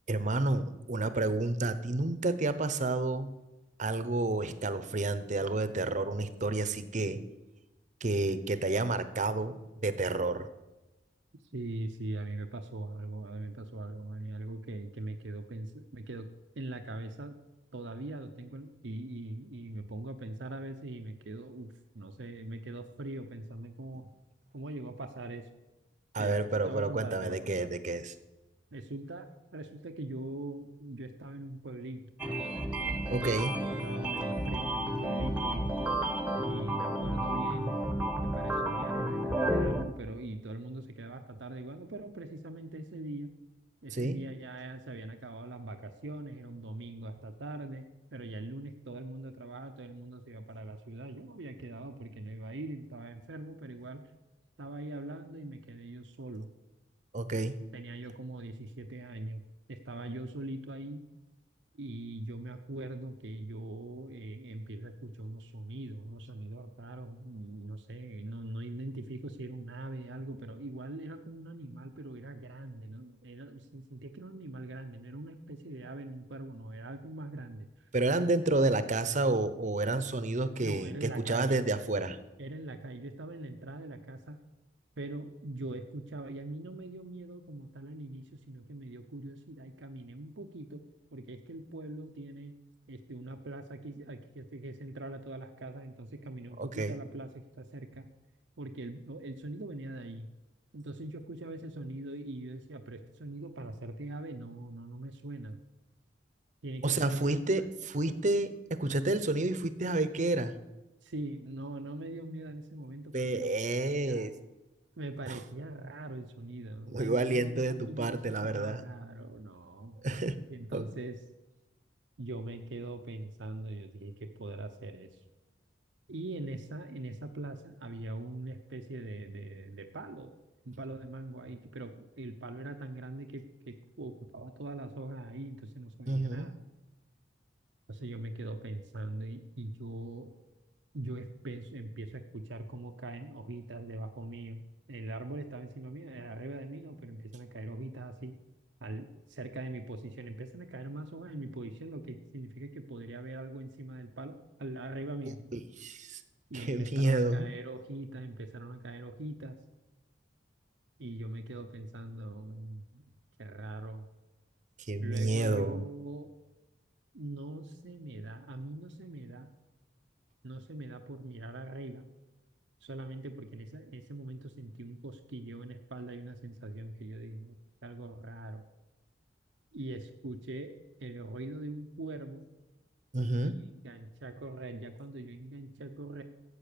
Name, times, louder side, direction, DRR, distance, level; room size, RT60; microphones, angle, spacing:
voice 1, 0.1-3.3 3.8-7.2 8.0-10.5 26.1-28.1 33.1-33.6 43.9-44.2 57.1-57.6 77.9-82.2 96.6-96.9 106.8-110.6 113.1-114.3 115.3-115.4 116.9-118.8 120.0-120.4 120.7-120.8 136.1-136.5 155.5-156.2 156.5-157.5 164.9-165.8 183.1-183.6, right 2 dB, 45° right, 13 dB, 0.9 m, -30 dB
voice 2, 11.5-16.3 16.6-17.3 17.7-24.1 24.5-25.5 26.2-27.7 28.7-32.0 33.2-35.8 36.5-37.8 38.2-43.3 43.8-47.8 48.1-54.0 54.6-56.5 57.7-59.4 59.7-61.0 61.8-77.9 80.6-81.6 82.4-84.4 85.0-90.8 91.1-92.5 92.9-98.1 98.6-100.3 100.7-105.6 106.6-107.2 107.6-107.7 111.0-113.5 114.0-114.3 115.0-120.0 120.5-121.2 122.2-125.2 126.1-130.3 130.6-136.5 137.9-140.3 140.9-148.4 148.8-155.4 156.5-159.6 161.0-163.0 163.4-164.1 165.0-166.3 167.1-169.5 170.4-172.1 172.8-178.6 179.7-180.7 181.0-182.4 183.4-183.5 183.8-186.2, right 2 dB, 90° right, 6 dB, 0.8 m, -42 dB
sound 1, 32.2-39.8, right 1 dB, 10° right, 1.1 m, -32 dB
13.5 x 8.3 x 6.8 m, 1.0 s
head